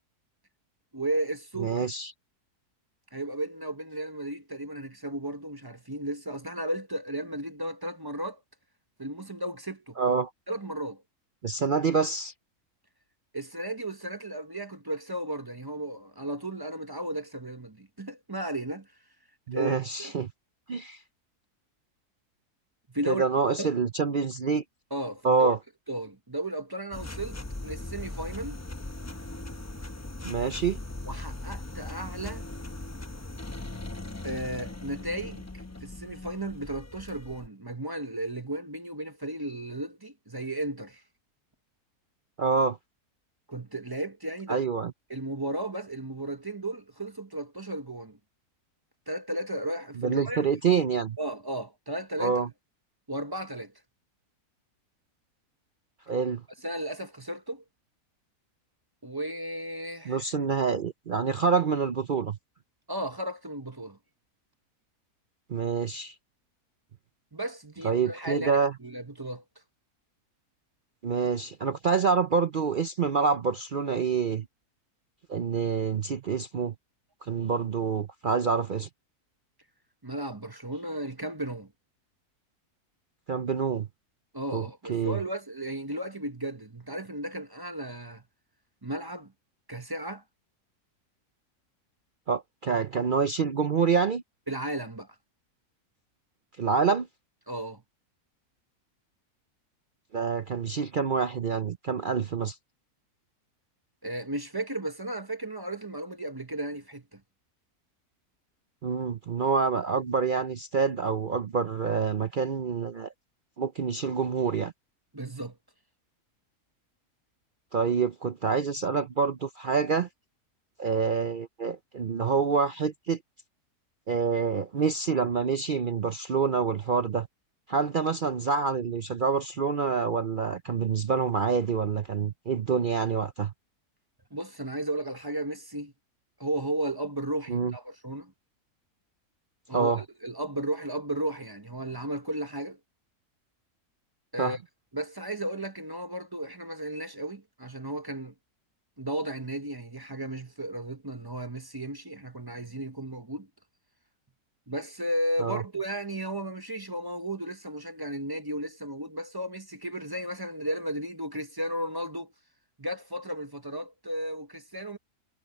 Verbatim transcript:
والسوبر ماشي. هيبقى بيننا وبين ريال مدريد تقريبا هنكسبه برضه، مش عارفين لسه، اصل احنا قابلت ريال مدريد دوت ثلاث مرات في الموسم ده وكسبته اه، ثلاث مرات. السنة دي بس. السنه دي والسنوات اللي قبليها كنت بكسبه برضه، يعني هو على طول انا متعود اكسب ريال مدريد. ما علينا. آه، ماشي. في دوري كده ناقص الابطال. الشامبيونز ليج. اه في دوري اه. الابطال، دوري الابطال انا وصلت للسيمي فاينل ماشي. وحققت اعلى آه نتائج في السيمي فاينل ب تلتاشر جون، مجموع ال- الاجوان بيني وبين الفريق اللي ضدي زي انتر. اه. كنت لعبت يعني ده ايوه. المباراة، بس المباراتين دول خلصوا ب تلتاشر جون، تلاتة تلاتة رايح في الرايح. للفرقتين يعني. اه اه تلاتة تلاتة اه. و4 تلاتة. حلو. بس انا للاسف خسرته و نص النهائي يعني خرج من البطولة. اه خرجت من البطولة. ماشي. بس دي ده طيب الحال يعني كده. في البطولات. ماشي، انا كنت عايز اعرف برضو اسم ملعب برشلونة ايه، لان نسيت اسمه. كان برضو كنت عايز اعرف اسمه. ملعب برشلونة الكامب نو. كان بنو. اه اه بس هو اوكي. الوس... يعني دلوقتي بيتجدد، انت عارف ان ده كان اعلى ملعب كسعة اه، ك- كان هو يشيل جمهور يعني. في العالم بقى. في العالم. اه ده كان بيشيل كام واحد يعني، كام الف مثلا؟ آه، مش فاكر، بس انا فاكر ان انا قريت المعلومة دي قبل كده يعني في حتة. مم. ان هو اكبر يعني استاد او اكبر آه، مكان آه، ممكن يشيل جمهور يعني. بالظبط. طيب كنت عايز اسالك برضو في حاجة، آه، اللي هو حتة آه، ميسي لما مشي من برشلونة والحوار ده، هل ده مثلا زعل اللي يشجعوا برشلونة، ولا كان بالنسبة لهم عادي، ولا كان ايه الدنيا يعني وقتها؟ بص انا عايز اقول لك على حاجة، ميسي هو هو الاب الروحي مم. بتاع برشلونة. هو اه. الاب الروحي، الاب الروحي يعني هو اللي عمل كل حاجة. آه، فاهم. بس عايز اقول لك ان هو برضو احنا ما زعلناش قوي عشان هو كان ده وضع النادي، يعني دي حاجة مش في ارادتنا ان هو ميسي يمشي، احنا كنا عايزين يكون موجود. بس آه، اه. برضو يعني هو ما مشيش، هو موجود ولسه مشجع للنادي ولسه موجود، بس هو ميسي كبر زي مثلا ريال مدريد وكريستيانو رونالدو. جت فترة من الفترات آه، وكريستيانو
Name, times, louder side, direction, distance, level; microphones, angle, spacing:
voice 1, 0.9-1.9 3.1-8.4 9.0-10.0 10.5-11.0 13.3-18.9 19.5-20.1 22.9-23.2 23.5-23.7 24.9-25.5 25.9-28.6 31.0-32.4 34.2-41.0 43.5-44.6 45.1-48.2 49.1-50.5 51.2-52.4 53.1-53.7 56.6-57.6 59.0-60.2 62.9-64.0 67.3-69.4 80.0-81.7 84.3-88.2 88.8-89.3 89.7-90.2 94.5-95.1 97.5-97.8 104.0-107.2 115.1-115.6 134.3-135.9 136.4-138.3 139.7-142.8 144.3-144.6 144.9-148.3 149.0-153.5 154.7-162.3 162.8-165.0, right 1 dB, 20° right, 0.7 m, -34 dB
voice 2, 1.6-2.1 10.0-10.3 11.4-12.3 19.5-20.3 20.7-21.0 23.1-24.6 25.2-25.6 30.2-30.8 42.4-42.8 44.5-44.9 50.0-51.2 52.2-52.5 56.1-56.4 60.1-62.4 65.5-66.1 67.8-68.7 71.0-74.5 75.3-76.7 77.2-78.9 83.3-83.9 84.5-85.2 92.3-94.2 96.6-97.1 100.1-102.6 108.8-113.1 113.6-114.7 117.7-120.1 120.8-123.2 124.1-127.3 127.7-133.5 137.5-137.7 139.7-140.0 144.4-144.6 155.4-155.6, right 5 dB, 55° right, 0.5 m, -27 dB
sound 1, 26.9-37.5, left 2 dB, 15° left, 0.7 m, -39 dB
omnidirectional pair, 1.6 m